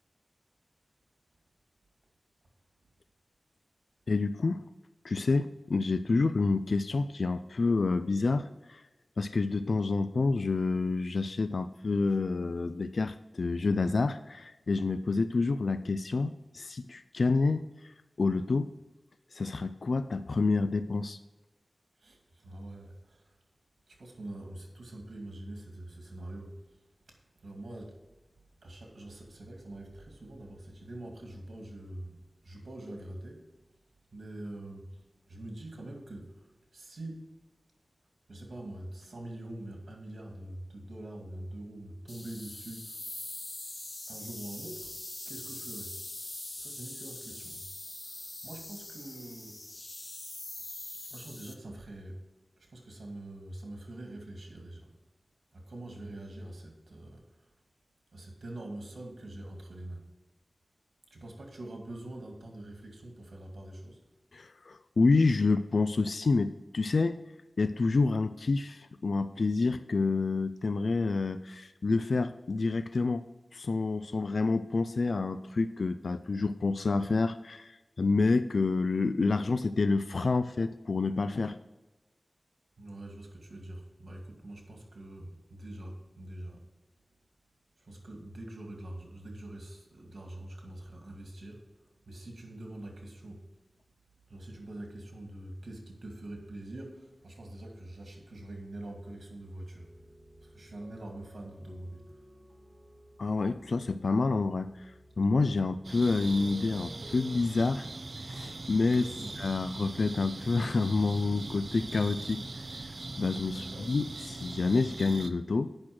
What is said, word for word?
Et du coup, tu sais, j'ai toujours une question qui est un peu euh, bizarre parce que de temps en temps, je, j'achète un peu euh, des cartes de jeux d'hasard et je me posais toujours la question, si tu gagnais au loto, ça sera quoi ta première dépense? Ah ouais, je pense qu'on a, on s'est tous un peu imaginé ce, ce scénario. Alors moi, à chaque, genre, c'est c'est vrai que ça m'arrive très souvent d'avoir cette idée. Moi après, je joue pas au jeu, je joue pas au jeu à gratter, mais euh, je me dis quand même que si, je sais pas moi, cent millions ou bien un milliard de, de dollars ou bien d'euros me tombaient dessus un jour ou un autre, qu'est-ce que je ferais? Ça c'est une excellente question. Moi je pense que, moi je pense déjà que ça me ferait, je pense que ça me, ça me ferait réfléchir déjà à comment je vais réagir à cette, euh, à cette énorme somme que j'ai entre les mains. Tu penses pas que tu auras besoin d'un temps de réflexion pour faire la part des choses? Oui, je le pense aussi, mais tu sais, il y a toujours un kiff ou un plaisir que tu aimerais le faire directement, sans, sans vraiment penser à un truc que tu as toujours pensé à faire, mais que l'argent, c'était le frein, en fait, pour ne pas le faire. Ouais, je vois ce que tu veux dire. Bah écoute, moi je pense que déjà, déjà, je pense que dès que j'aurai de l'argent, dès que j'aurai de l'argent, je commencerai à investir. Mais si tu me demandes la question, genre si tu me poses la question de qu'est-ce qui te ferait plaisir, moi je pense déjà que j'achète, que j'aurai une énorme collection de voitures. Parce que je suis un énorme fan d'automobile. Ah ouais, ça, c'est pas mal en vrai. Moi, j'ai un peu euh, une idée un peu bizarre, mais ça reflète un peu mon côté chaotique. Bah, je me suis dit, si jamais je gagne au loto,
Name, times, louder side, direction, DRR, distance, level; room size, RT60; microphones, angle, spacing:
voice 1, 4.1-4.6 5.0-8.8 9.2-17.7 18.2-18.7 19.3-21.2 64.3-67.2 67.6-73.2 73.5-81.6 103.2-104.7 105.2-107.9 108.2-109.0 109.4-112.4 113.2-115.7, left 3 dB, 80° left, 12 dB, 0.3 m, -28 dB
voice 2, 22.0-23.3 23.9-26.8 27.1-28.0 28.6-32.2 32.4-33.5 34.1-37.4 38.3-43.0 44.1-45.0 45.3-46.0 46.6-47.6 48.4-49.7 51.1-52.2 52.6-54.9 55.5-57.5 58.1-60.1 61.1-64.0 82.8-86.6 87.8-93.4 94.3-99.9 100.4-102.0 108.8-109.3 113.4-113.9, right 1 dB, 85° right, 1 dB, 2.2 m, -44 dB
sound 1, 42.1-51.5, left 1 dB, 35° left, 0.9 m, -43 dB
sound 2, 99.8-107.4, right 1 dB, 30° right, 2.1 m, -54 dB
sound 3, 105.8-115.3, right 2 dB, 65° right, 0.7 m, -41 dB
8.5 x 6.1 x 6.2 m, 1.1 s
wide cardioid pair, 45°, 0 cm